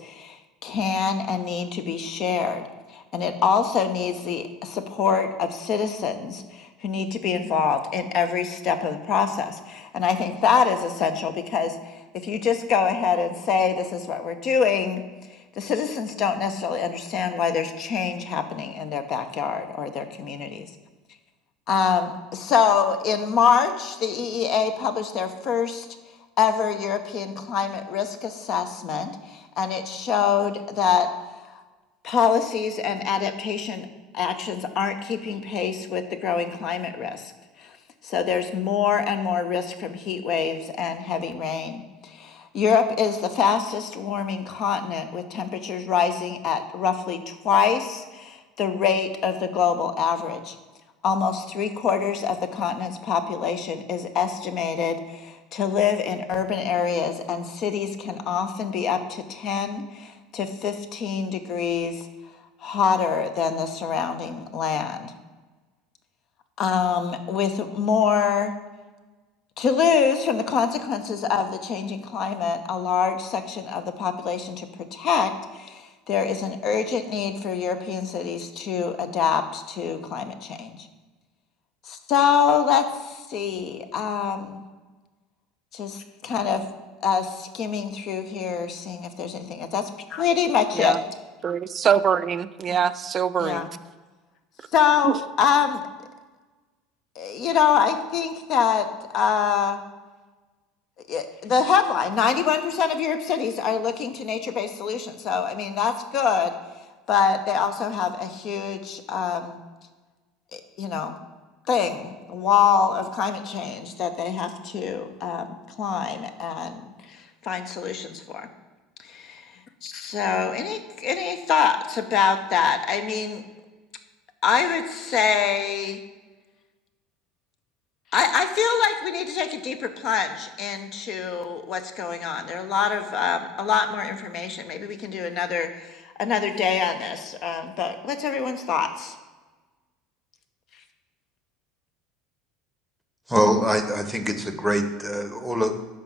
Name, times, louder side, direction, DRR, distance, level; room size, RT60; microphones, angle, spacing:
voice 1, 0.0-2.6 2.9-15.0 15.6-20.7 21.7-25.9 26.4-31.1 31.4-31.6 32.0-33.9 34.1-37.3 37.6-37.7 38.0-50.5 51.0-62.1 62.6-65.1 66.6-68.5 69.6-74.7 74.9-80.8 81.9-84.6 85.7-86.6 87.0-91.0 92.7-92.8 93.4-93.7 94.7-95.8 97.2-98.9 99.1-99.8 101.1-106.5 107.1-109.6 110.5-111.2 111.7-115.5 115.8-116.8 117.1-118.5 119.0-119.3 119.8-123.4 124.4-126.0 128.1-139.1, left 7 dB, 50° left, 8 dB, 0.8 m, -25 dB
voice 2, 91.4-93.7 95.0-95.1, right 8 dB, 35° right, 13 dB, 0.3 m, -23 dB
voice 3, 143.3-145.7, equal, ahead, 6 dB, 0.9 m, -23 dB
5.5 x 5.0 x 5.6 m, 1.3 s
hypercardioid pair, 75°, 0 cm